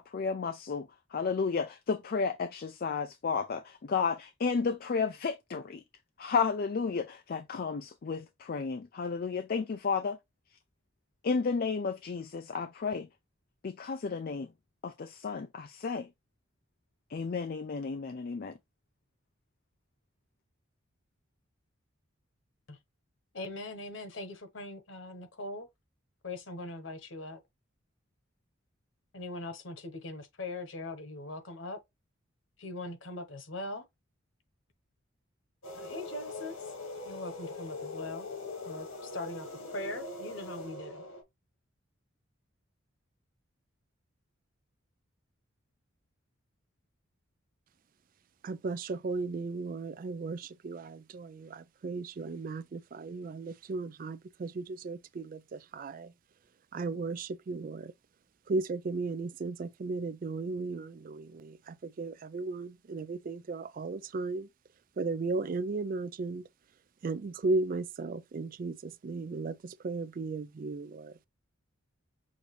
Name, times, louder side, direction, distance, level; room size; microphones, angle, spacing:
voice 1, 0.0-5.8 6.2-10.2 11.2-13.1 13.6-14.5 14.8-16.1 17.1-18.6, left 5 dB, 50° left, 0.4 m, -32 dB
voice 2, 23.3-25.7 26.2-27.4 29.1-31.8 32.6-33.8 35.7-36.6 37.0-38.3 38.6-41.0, left 2 dB, 70° left, 1.3 m, -41 dB
sound 1, 35.6-41.2, left 2 dB, 85° left, 1.9 m, -42 dB
voice 3, 48.4-56.1 56.7-57.9 58.5-64.5 65.0-66.5 67.0-71.1, right 3 dB, 45° right, 0.4 m, -35 dB
6.3 x 2.6 x 3.2 m
head